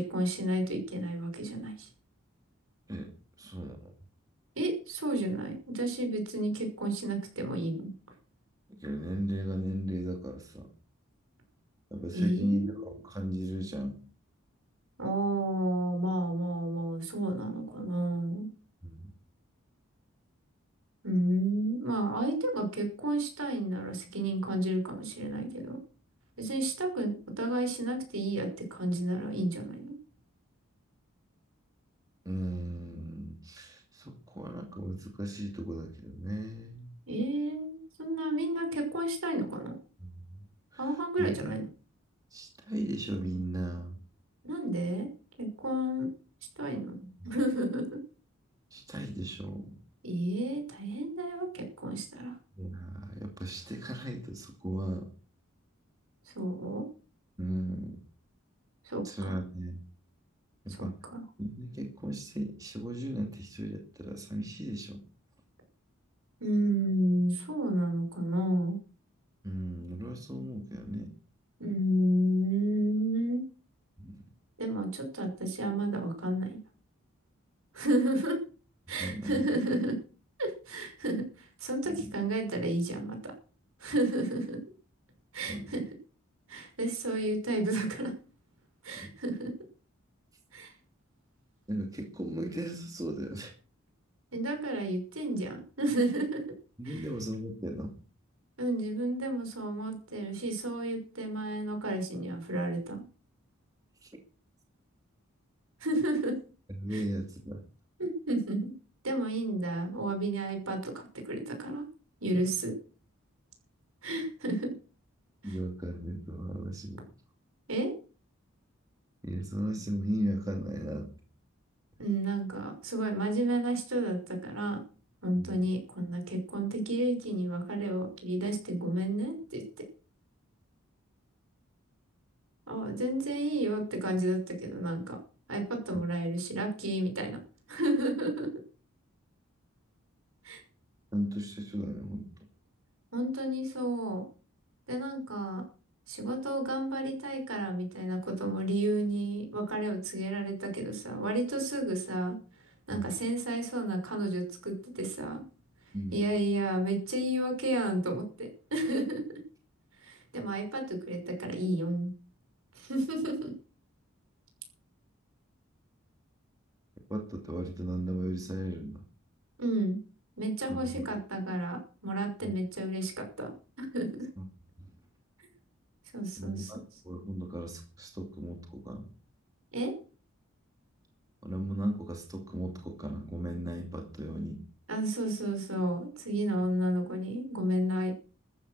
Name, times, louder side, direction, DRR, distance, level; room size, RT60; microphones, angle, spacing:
voice 1, 0.0-1.9 4.6-7.9 12.1-12.9 15.0-18.5 21.0-25.8 26.4-29.9 37.1-39.7 40.8-41.6 44.4-45.1 45.4-46.1 46.6-46.9 47.2-48.0 50.0-52.3 56.3-56.8 58.8-59.4 60.7-61.2 66.4-68.8 71.6-73.4 74.6-76.6 77.7-78.4 78.9-80.0 80.4-83.3 83.8-84.6 85.3-85.8 86.5-88.1 88.8-89.5 90.5-90.7 94.3-96.4 96.8-97.1 98.6-103.0 105.8-106.4 106.9-107.0 108.0-108.7 109.0-111.8 112.2-112.7 114.0-114.7 115.4-115.5 117.7-117.9 122.0-124.8 125.2-129.6 132.7-135.2 135.5-137.4 137.7-138.5 140.4-140.6 143.1-144.2 144.9-145.6 146.1-152.4 152.9-155.4 156.1-159.2 160.0-162.1 162.7-163.5 169.6-170.0 170.4-173.5 173.8-174.3 176.1-176.7 179.7-179.9 184.9-188.1, right 1 dB, 80° right, 5 dB, 6.0 m, -31 dB
voice 2, 3.4-3.9 8.8-10.7 11.9-14.0 18.8-19.1 32.2-36.9 40.0-40.5 40.7-41.6 42.3-44.0 47.0-47.1 48.7-49.8 52.6-55.1 57.4-58.0 59.0-59.8 60.6-61.0 61.4-65.0 69.4-71.1 74.0-74.2 79.0-79.4 81.8-82.1 85.5-85.7 89.0-89.1 91.7-93.5 96.8-97.9 104.0-104.1 106.7-107.6 112.3-112.4 115.4-117.0 119.2-121.1 125.3-125.6 141.1-142.3 152.9-153.2 155.9-156.2 167.1-169.0 170.7-171.1 172.4-172.5 174.4-174.5 174.8-174.9 176.4-176.8 177.0-179.1 181.4-184.6, right 1 dB, 15° right, 3 dB, 2.5 m, -36 dB
14.0 x 11.5 x 6.5 m, 0.38 s
head